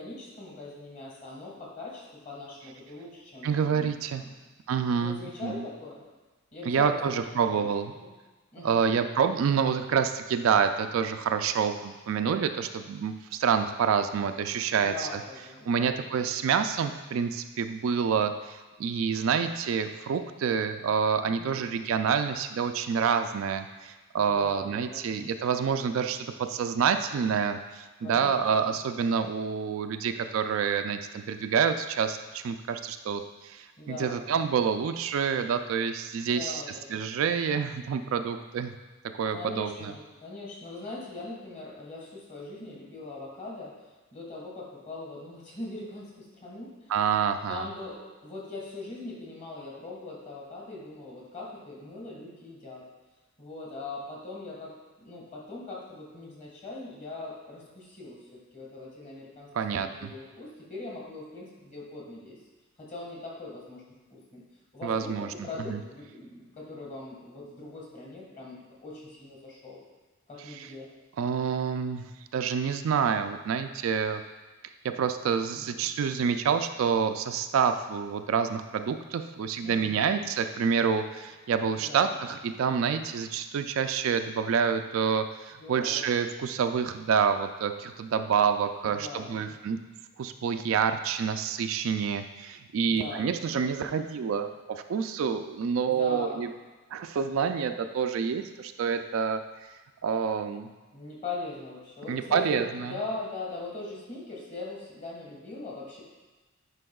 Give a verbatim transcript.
в органическом магазине мясо, оно по качеству, по нашему говорю, лучше, чем Не дома. говорите. Вы не Мгм. замечали М. такое? Я Я вот тоже делаю. пробовал. Э, Мгм. я проб ну, вот как раз таки, да, это тоже хорошо упомянули, то, что, м, в странах по-разному это ощущается. Да-да-да. У меня такое с мясом, в принципе, было. И знаете, фрукты, э, они тоже регионально всегда очень разные. Э, Да-да-да. знаете, это, возможно, даже что-то подсознательное, да, а, Возможно. особенно у людей, которые, знаете, там передвигаются часто. Почему-то кажется, что вот где-то Да. там было лучше, да, то есть здесь Да-да-да. свежее там продукты, такое подобное. Конечно, конечно. Вы знаете, я, например, я всю свою жизнь я любила авокадо до того, как попала в одну латиноамериканскую страну. Там Ага. был вот я всю жизнь не понимала, я пробовала это авокадо и думала: "Вот как это мыло люди едят?" Вот, а потом я как ну, потом как-то вот невзначай я раскусила всё-таки в этой латиноамериканской стране Понятно. его вкус. Теперь я могу его, в принципе, где угодно есть, хотя он не такой, возможно, вкусный. У вас был какой-то Возможно. продукт, Мгм. г г который вам вот в другой стране прям очень сильно зашел, как нигде? Ам, даже не знаю. Вот знаете, я просто з зачастую замечал, что состав вот разных продуктов, он всегда Мгм. меняется. К примеру, я был в Да. Штатах, и там, знаете, зачастую чаще добавляют, э, Добавок. больше вкусовых, да, вот, э, каких-то добавок, э, чтобы Да. в вкус был ярче, насыщеннее. И, Да. конечно же, мне заходило по вкусу, но Да. и осознание это тоже есть, то, что это, ам Не полезно вообще. Вот, не кстати, полезно. да, да-да, вот тот же "Сникерс", я его всегда не любила вообще.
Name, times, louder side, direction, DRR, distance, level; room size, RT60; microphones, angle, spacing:
voice 1, 0.0-3.9 4.2-4.3 4.9-6.0 6.5-8.1 8.5-8.9 14.7-16.3 21.2-21.7 24.1-25.3 28.0-28.7 33.8-34.2 36.2-37.0 39.3-43.7 44.1-47.1 47.5-52.8 53.4-54.7 55.0-62.4 62.8-63.8 64.1-64.4 64.7-69.8 70.3-70.9 75.5-75.9 79.6-80.1 81.7-82.1 85.6-86.0 88.8-89.6 92.9-93.3 95.9-96.4 100.9-106.0, left 2 dB, 35° left, -5 dB, 1.6 m, -41 dB
voice 2, 3.4-4.2 4.7-5.6 6.7-7.9 8.6-15.2 15.7-31.0 31.3-36.6 36.9-38.7 39.1-39.9 46.9-47.7 59.5-60.1 64.8-65.3 65.7-65.8 70.6-70.7 71.2-72.1 72.3-74.2 74.8-89.8 90.2-96.5 96.9-99.4 100.0-100.7 102.1-102.9, right 6 dB, 65° right, 7 dB, 0.3 m, -27 dB
9.8 x 4.6 x 2.3 m, 1.2 s
head